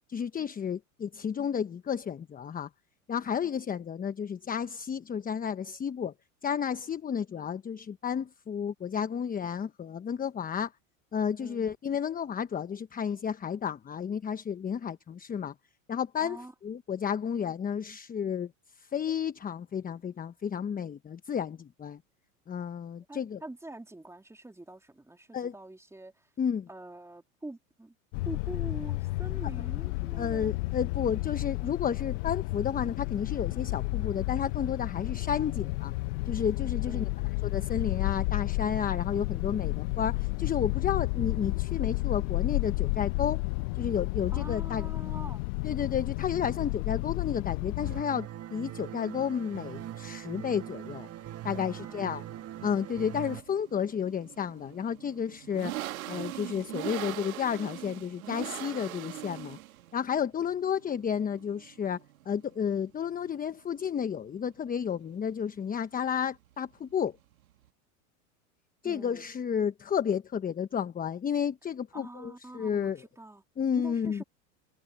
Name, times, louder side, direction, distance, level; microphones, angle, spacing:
voice 1, 0.1-2.7 3.1-6.1 6.4-10.7 11.1-15.5 15.9-16.4 16.6-18.5 18.8-22.0 22.5-23.4 25.3-25.5 26.4-26.7 30.2-35.9 36.3-37.0 37.4-43.4 43.7-44.8 45.6-51.1 51.4-52.2 52.6-55.8 56.1-59.6 59.9-62.0 62.2-67.2 68.8-73.0 73.6-74.2, left 7 dB, 20° left, 1.1 m, -32 dB
voice 2, 16.2-16.5 23.1-26.3 26.7-27.9 28.2-30.5 36.8-37.1 44.3-45.4 51.5-52.3 68.8-69.3 71.9-73.4 73.7-74.2, right 2 dB, 5° right, 3.5 m, -45 dB
sound 1, 28.1-48.0, left 24 dB, 60° left, 1.1 m, -31 dB
sound 2, 47.8-53.4, right 12 dB, 35° right, 2.1 m, -41 dB
sound 3, 49.7-67.7, right 14 dB, 85° right, 2.0 m, -43 dB
hypercardioid pair, 105°, 41 cm